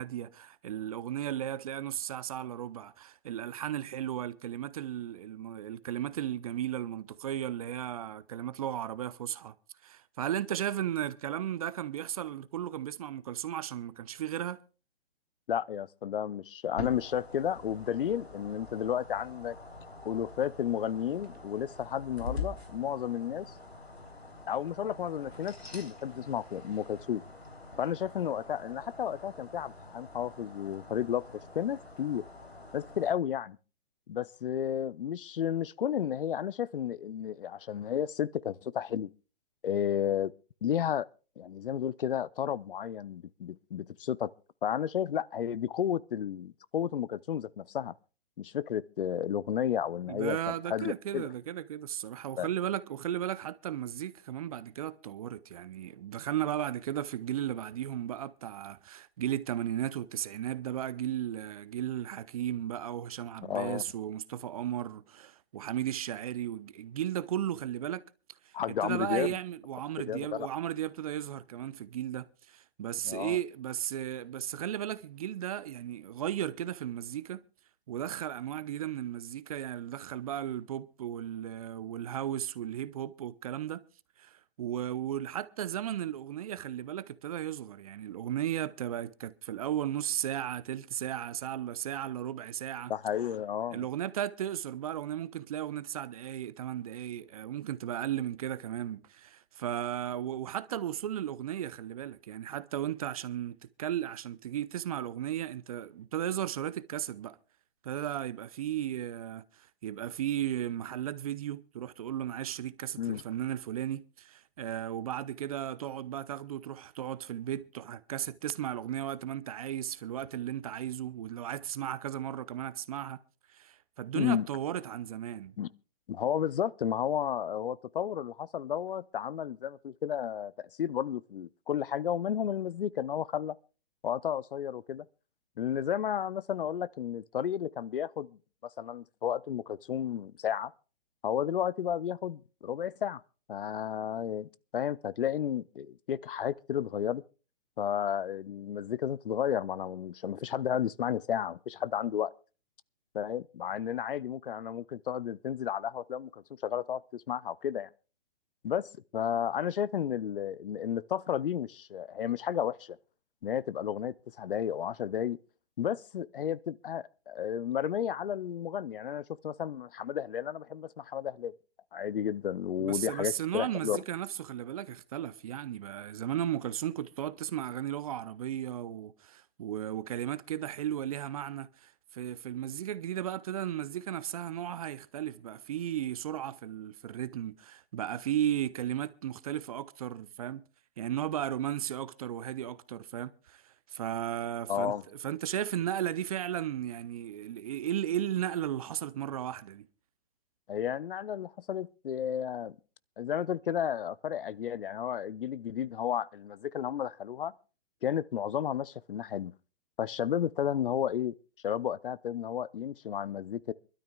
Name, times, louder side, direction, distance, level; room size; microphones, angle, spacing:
voice 1, 0.0-9.5 9.8-14.6 50.1-68.0 68.7-77.4 77.9-83.8 84.2-92.9 93.7-107.4 107.8-123.2 123.5-125.5 172.8-190.6 191.0-194.9 195.2-199.9, right 11 dB, 35° right, 0.6 m, -35 dB
voice 2, 15.5-19.6 20.0-23.5 24.5-27.2 27.8-31.3 31.5-32.2 32.7-33.6 34.1-39.1 39.6-40.3 40.6-41.1 41.4-44.3 44.6-47.9 48.4-51.3 52.4-52.5 63.5-63.8 68.5-69.4 70.1-70.5 73.0-73.4 92.9-93.9 113.0-113.2 124.1-124.5 125.6-125.7 126.1-133.6 134.0-135.1 135.6-140.7 141.2-143.2 143.5-147.2 147.8-152.3 153.1-157.9 158.6-163.0 163.4-165.4 165.8-171.5 171.9-174.0 194.7-195.0 200.7-202.8 203.2-207.5 208.0-209.5 210.0-211.3 211.6-213.7, left 9 dB, 60° left, 0.6 m, -32 dB
sound 1, 16.8-33.1, left 3 dB, 90° left, 3.2 m, -45 dB
26.0 x 12.5 x 2.3 m
hypercardioid pair, 140°, 31 cm